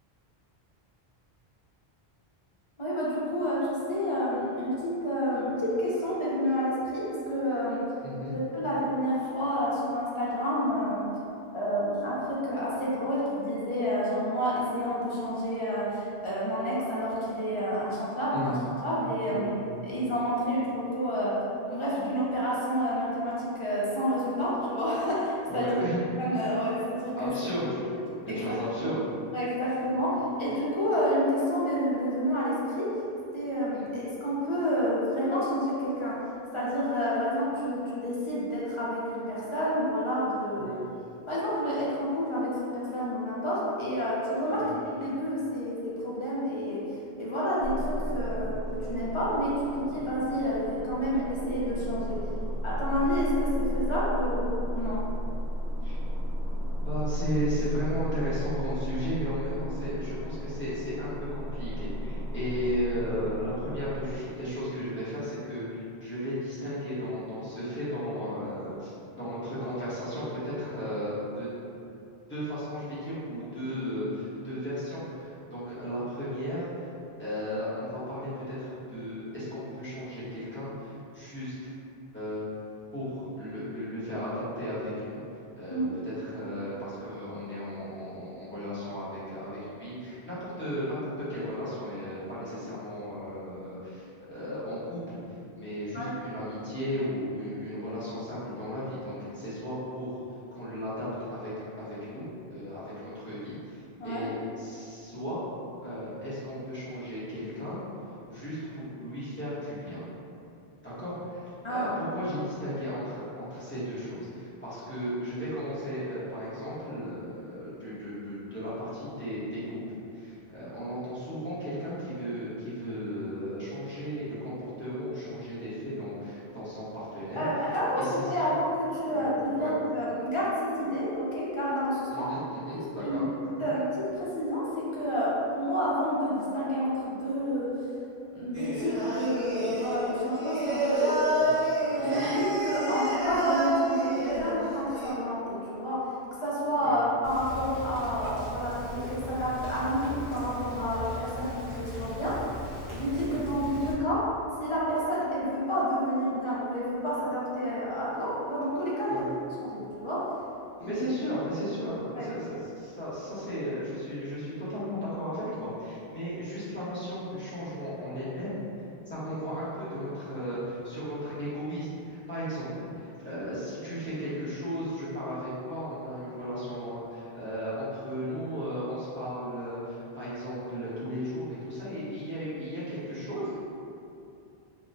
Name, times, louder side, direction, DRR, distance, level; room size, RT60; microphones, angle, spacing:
voice 1, 2.8-7.9 8.3-11.1 11.5-19.5 19.8-21.4 21.7-25.8 26.2-27.3 27.8-28.0 28.3-29.0 29.3-33.0 33.3-36.2 36.5-40.8 41.3-46.8 47.2-52.2 52.6-55.1 85.7-86.0 95.9-96.2 104.0-104.3 111.6-112.0 127.4-132.3 132.7-133.2 133.6-137.7 138.3-141.4 142.0-146.1 146.4-152.5 152.9-154.3 154.6-159.3 159.6-160.3 160.8-161.0 162.1-162.3, equal, 35° left, -8 dB, 0.6 m, -29 dB
voice 2, 8.0-8.3 18.3-18.6 19.3-19.5 25.5-26.0 27.1-27.6 28.2-29.0 29.9-30.0 40.6-40.8 44.5-44.7 55.8-55.9 56.8-68.9 69.2-71.5 72.3-76.6 77.2-81.5 82.1-82.4 82.9-85.2 85.6-95.2 95.5-100.2 100.5-101.5 101.8-105.4 105.8-107.8 108.3-110.0 110.8-127.5 127.9-128.2 129.1-129.2 129.6-129.7 132.1-133.2 133.6-133.7 141.5-141.6 142.0-142.2 146.8-147.0 153.2-153.3 159.1-159.3 160.8-168.6 169.1-183.6, equal, 10° left, -12 dB, 0.9 m, -35 dB
sound 1, 47.6-64.2, equal, 55° right, 1.1 m, -33 dB
Singing, 138.5-145.1, right 2 dB, 55° left, 1.2 m, -29 dB
Rain, 147.2-153.9, equal, 30° right, 0.8 m, -39 dB
3.5 x 2.2 x 2.7 m, 2.6 s
omnidirectional pair, 1.1 m